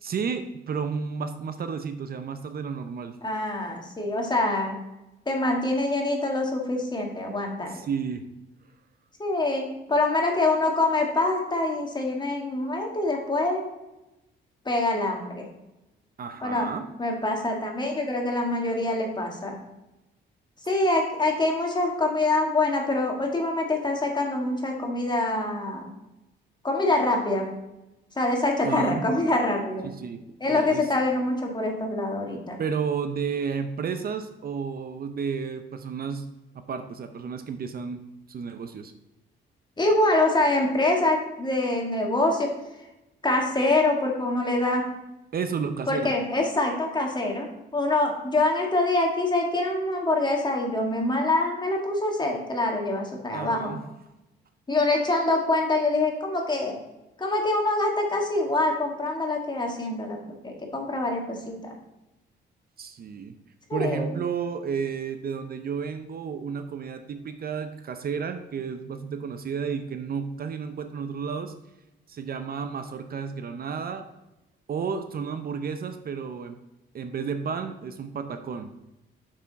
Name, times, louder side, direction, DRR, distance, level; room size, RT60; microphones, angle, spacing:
voice 1, 0.0-3.2 7.7-8.3 16.2-16.9 28.6-29.0 29.8-30.9 32.6-36.3 36.5-38.0 38.3-38.9 45.3-46.1 53.3-53.8 62.8-63.3 63.7-71.5 72.1-74.0 74.7-76.6 76.9-78.7, right 6 dB, 50° right, 9 dB, 0.6 m, -32 dB
voice 2, 3.2-4.7 5.2-7.7 9.2-13.6 14.6-15.4 16.4-16.7 17.0-19.6 20.6-25.9 26.6-27.5 28.2-29.9 30.4-32.6 39.8-42.5 43.2-44.8 45.9-53.8 54.7-56.8 57.2-60.2 60.4-61.7 63.7-64.1, left 2 dB, 20° left, 1 dB, 1.8 m, -25 dB
6.9 x 5.9 x 4.1 m, 0.95 s
cardioid pair, 90°, 20 cm